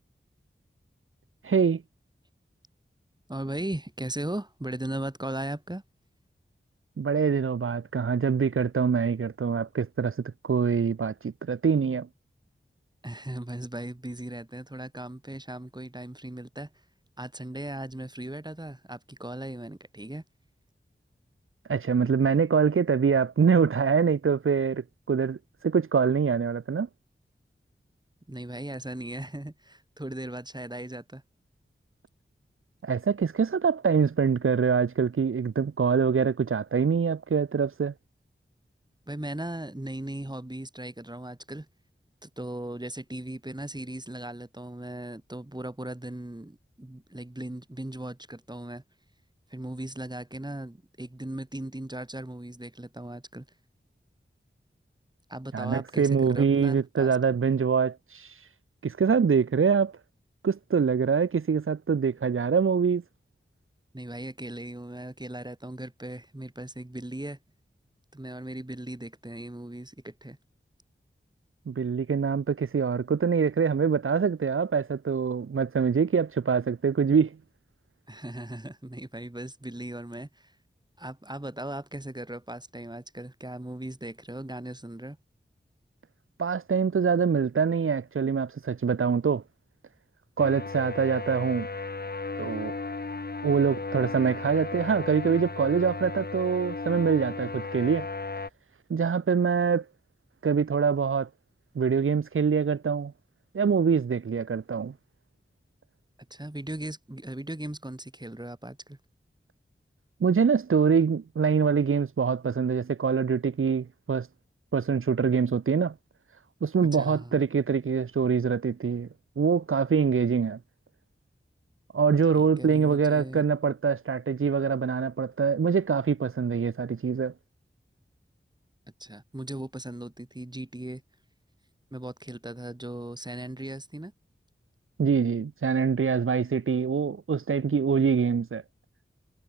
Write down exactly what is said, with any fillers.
हे। और भाई कैसे हो? बड़े दिनों बाद कॉल आया आपका। बड़े दिनों बाद कहाँ, जब भी करता हूँ मैं ही करता हूँ। आपके इस तरह से तो कोई बातचीत रहती नहीं है। बस भाई बिजी रहते हैं थोड़ा काम पे, शाम को ही टाइम फ्री मिलता है। आज संडे है, आज मैं फ्री बैठा था, आपकी कॉल आई, मैंने कहा ठीक है। अच्छा, मतलब मैंने कॉल किया तभी आपने उठाया, नहीं तो फिर उधर से कुछ कॉल नहीं आने वाला था ना। नहीं भाई ऐसा नहीं है। थोड़ी देर बाद शायद आ ही जाता। ऐसा किसके साथ आप टाइम स्पेंड कर रहे हो आजकल की? एकदम कॉल वगैरह कुछ आता ही नहीं है आपके तरफ से। भाई मैं ना नई नई हॉबीज़ ट्राई कर रहा हूँ आजकल। तो, तो जैसे टीवी पे ना सीरीज़ लगा लेता हूँ मैं, तो पूरा पूरा दिन लाइक बिंज बिंज वॉच करता हूँ मैं। फिर मूवीज़ लगा के ना एक दिन में तीन तीन चार चार मूवीज़ देख लेता हूँ आजकल। आप बताओ अचानक आप से कैसे कर रहे हो अपना मूवीज इतना पास ज्यादा टाइम? बिंज वॉच किसके साथ देख रहे हैं आप? कुछ तो लग रहा है किसी के साथ तो देखा जा रहा है मूवीज। नहीं भाई अकेले ही हूँ, मैं अकेला रहता हूँ घर पे। मेरे पास एक बिल्ली है, तो मैं और मेरी बिल्ली देखते हैं ये मूवीज़ इकट्ठे। बिल्ली के नाम पे किसी और को तो नहीं रख रहे? हमें बता सकते हैं आप, ऐसा तो मत समझिए कि आप छुपा सकते हैं कुछ भी। नहीं भाई बस बिल्ली और मैं। आप आप बताओ आप कैसे कर रहे हो पास टाइम आजकल? क्या मूवीज़ देख रहे हो, गाने सुन रहे हो? पास टाइम तो ज़्यादा मिलता नहीं है एक्चुअली, मैं आपसे सच बताऊं तो। कॉलेज से आता जाता हूँ तो वो लोग थोड़ा समय खा जाते हैं। हाँ, कभी कभी जब कॉलेज ऑफ रहता तो समय मिल जाता है खुद के लिए, जहाँ पे मैं कभी थोड़ा बहुत वीडियो गेम्स खेल लिया करता हूँ या मूवीज़ देख लिया करता हूँ। अच्छा, वीडियो गेम्स वीडियो गेम्स कौन सी खेल रहे हो आप आजकल? मुझे ना स्टोरी लाइन वाली गेम्स बहुत पसंद है, जैसे कॉल ऑफ ड्यूटी की फर्स्ट पर्सन शूटर गेम्स होती है ना, उसमें अच्छा बहुत हाँ। तरीके तरीके की स्टोरीज रहती थी। वो काफ़ी इंगेजिंग है। और जो रोल ठीक है भाई प्लेइंग मुझे। वगैरह करना पड़ता है, स्ट्रैटेजी वगैरह बनाना पड़ता है, मुझे काफ़ी पसंद है ये सारी चीज़ें। अच्छा मुझे वो पसंद होती थी जी टी ए। मैं बहुत खेलता था, जो सैन एंड्रियास थी ना। जी जी, सैन एंड्रियास, वाई सिटी, वो उस टाइप की ओजी गेम्स है।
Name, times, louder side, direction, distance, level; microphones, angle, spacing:
voice 1, 1.4-1.8 7.0-12.1 21.7-26.9 32.8-37.9 55.5-58.5 58.8-59.9 60.4-63.0 71.7-77.4 86.4-89.4 90.4-91.7 92.4-92.8 93.4-98.1 98.9-99.8 100.4-101.3 101.7-103.1 103.5-104.9 110.2-114.3 114.7-115.9 116.6-119.1 119.4-120.6 121.9-127.3 135.0-138.6, right 6 dB, 80° right, 0.8 m, -24 dB
voice 2, 3.3-5.8 13.0-16.8 17.2-20.2 28.3-31.2 39.1-41.7 42.2-48.8 49.5-53.5 55.3-57.3 63.9-67.4 68.1-70.4 78.1-80.6 81.0-85.2 106.3-109.0 116.9-117.4 122.3-123.4 129.0-131.0 131.9-134.1, right 1 dB, 20° right, 6.5 m, -38 dB
sound 1, 90.4-98.5, left 3 dB, 50° left, 1.7 m, -35 dB
wide cardioid pair, 55°, 21 cm